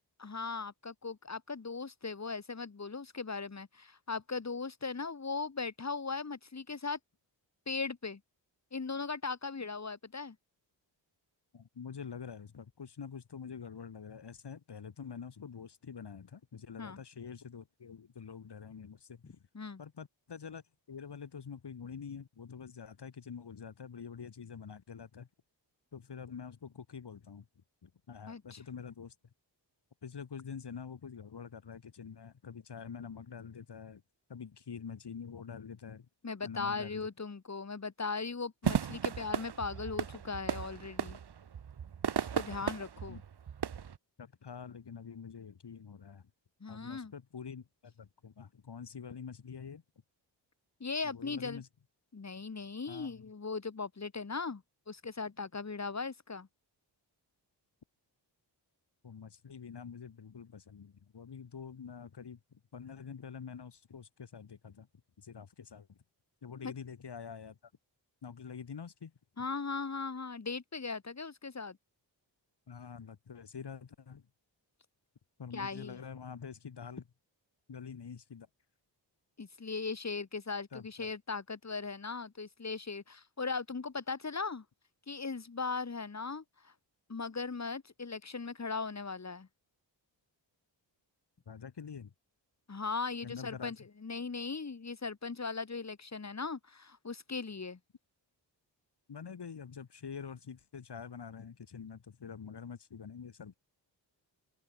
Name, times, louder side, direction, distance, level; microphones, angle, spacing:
voice 1, 0.2-7.0 7.7-8.2 8.7-10.4 16.8-17.0 19.2-19.8 28.3-28.6 36.2-41.2 42.2-43.2 46.6-47.1 50.8-51.6 52.1-56.5 66.6-66.7 69.4-71.8 75.5-76.0 79.4-84.6 85.1-86.7 87.1-89.5 92.7-97.8, left 4 dB, 35° left, 2.8 m, -38 dB
voice 2, 11.5-19.5 19.8-25.3 25.9-27.5 27.8-29.1 30.0-34.0 34.3-36.1 36.4-37.1 43.1-43.2 44.2-46.2 46.7-49.8 51.0-51.7 52.9-53.3 59.0-64.9 65.2-66.0 66.4-67.6 68.2-69.1 72.7-74.2 75.4-77.0 77.7-78.5 80.7-81.1 91.5-92.1 93.2-93.7 99.1-103.5, left 6 dB, 60° left, 5.7 m, -46 dB
sound 1, 38.6-44.0, right 8 dB, 60° right, 1.8 m, -36 dB
cardioid pair, 80°, 44 cm